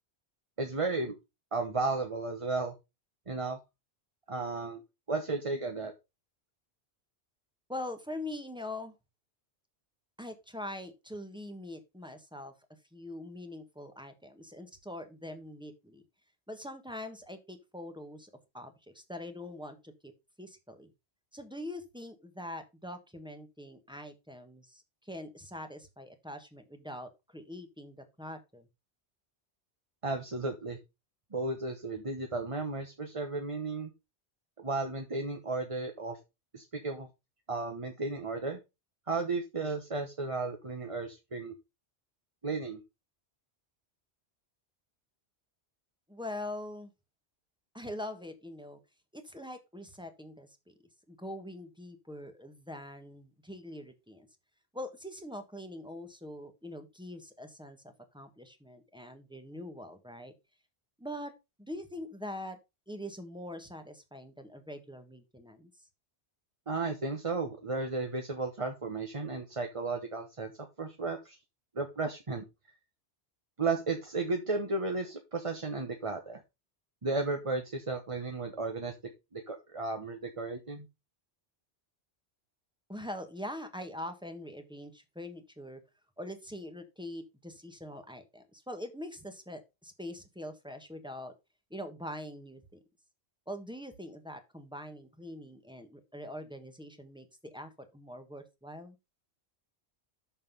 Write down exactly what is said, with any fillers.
It's very um valuable as well. You know. Um, what's your take on that? Well, for me, you know, I try to limit myself a few meaningful items and store them neatly. But sometimes I take photos of objects that I don't want to keep physically. So, do you think that documenting items can satisfy attachment without creating the clutter? Absolutely. Photos or digital memories preserve a meaning while maintaining order of speaking of uh, maintaining order. How do you feel seasonal cleaning or spring cleaning? Well, I love it, you know. It's like resetting the space, going deeper than daily routines. Well, seasonal cleaning also, you know, gives a sense of accomplishment and renewal, right? But do you think that it is more satisfying than a regular maintenance? I think so. There's a visible transformation and psychological sense of refresh- refreshment. Plus, it's a good time to release possession and declutter. Do you ever pair seasonal cleaning with organized dec- decor- um, redecorating? Well, yeah, I often rearrange furniture or let's say rotate the seasonal items. Well, it makes the spa- space feel fresh without, you know, buying new things. Well, do you think that combining cleaning and re- reorganization makes the effort more worthwhile?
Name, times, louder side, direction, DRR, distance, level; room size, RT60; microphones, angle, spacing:
voice 1, 0.6-1.1 1.5-2.7 3.3-3.6 4.3-4.8 5.1-5.9 30.0-30.8 31.3-33.9 34.6-36.2 36.5-37.1 37.5-38.6 39.1-41.5 42.4-42.8 66.7-70.5 70.8-71.4 71.7-72.4 73.6-76.4 77.0-78.9 79.3-80.9, right 3 dB, 30° right, 4 dB, 1.1 m, -34 dB
voice 2, 7.7-8.9 10.2-12.5 12.9-16.0 16.5-20.1 20.4-20.9 21.3-28.7 46.1-46.9 47.7-48.8 49.1-50.7 51.1-54.3 54.7-57.8 58.1-60.3 61.0-61.3 61.6-62.6 62.9-65.7 82.9-85.8 86.2-91.3 91.7-92.8 93.5-99.0, left 1 dB, 5° right, 6 dB, 1.3 m, -43 dB
6.6 x 5.7 x 5.3 m, 0.25 s
omnidirectional pair, 1.1 m